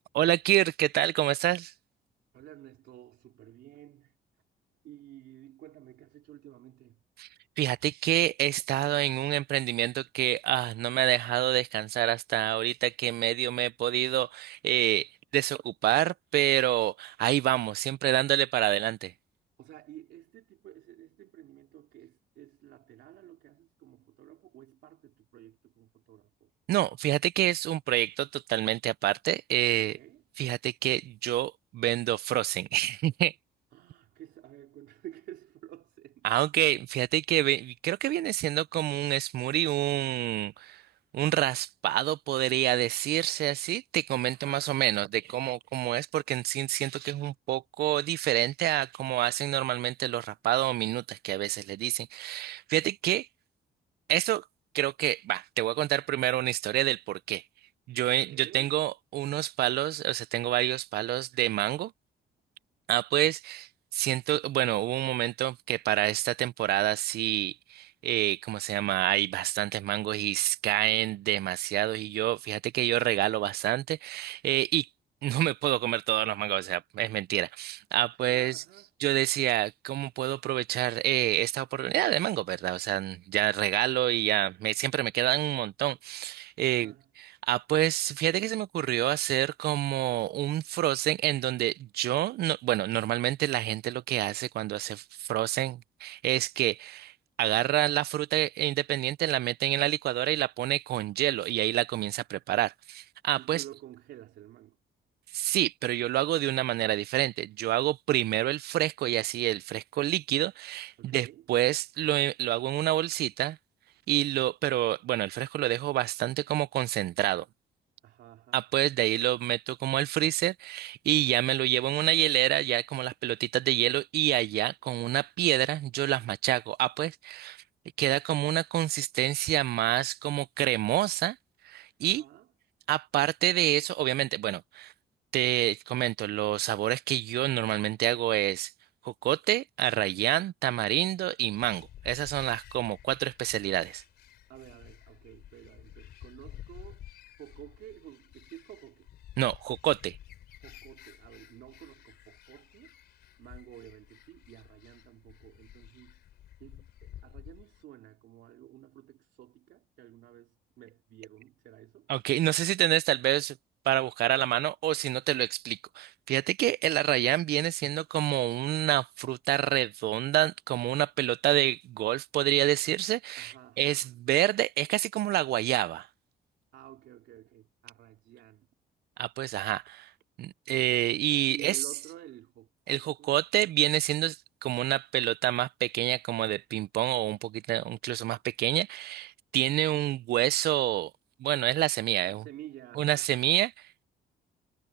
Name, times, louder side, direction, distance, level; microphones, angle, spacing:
voice 1, 0.1-1.7 7.2-7.3 7.6-19.1 26.7-29.9 30.4-33.3 36.2-40.8 41.1-53.3 54.1-54.4 54.7-57.4 57.9-61.9 62.9-74.9 75.2-78.6 79.0-86.9 87.5-97.1 97.4-103.6 105.3-113.6 114.1-117.5 118.5-127.6 128.0-131.4 131.7-132.2 132.9-134.9 135.3-138.7 139.0-144.0 149.4-150.2 162.1-163.6 163.9-176.1 179.2-180.1 180.4-181.7 182.9-191.1 191.4-192.4 193.0-193.7, right 14 dB, 65° right, 0.5 m, -27 dB
voice 2, 2.3-4.2 4.8-7.0 19.6-26.5 29.8-30.2 33.7-36.3 44.3-44.8 58.0-58.7 78.3-78.9 86.6-87.1 103.4-104.8 111.0-111.5 118.0-118.7 132.0-132.5 144.5-147.1 147.4-149.1 150.6-153.0 153.4-156.2 156.6-162.1 173.4-174.1 176.7-178.7 181.5-183.3 192.2-193.5, right 13 dB, 85° right, 3.8 m, -50 dB
sound 1, 141.5-157.8, left 11 dB, 70° left, 4.0 m, -51 dB
cardioid pair, 140°, 17 cm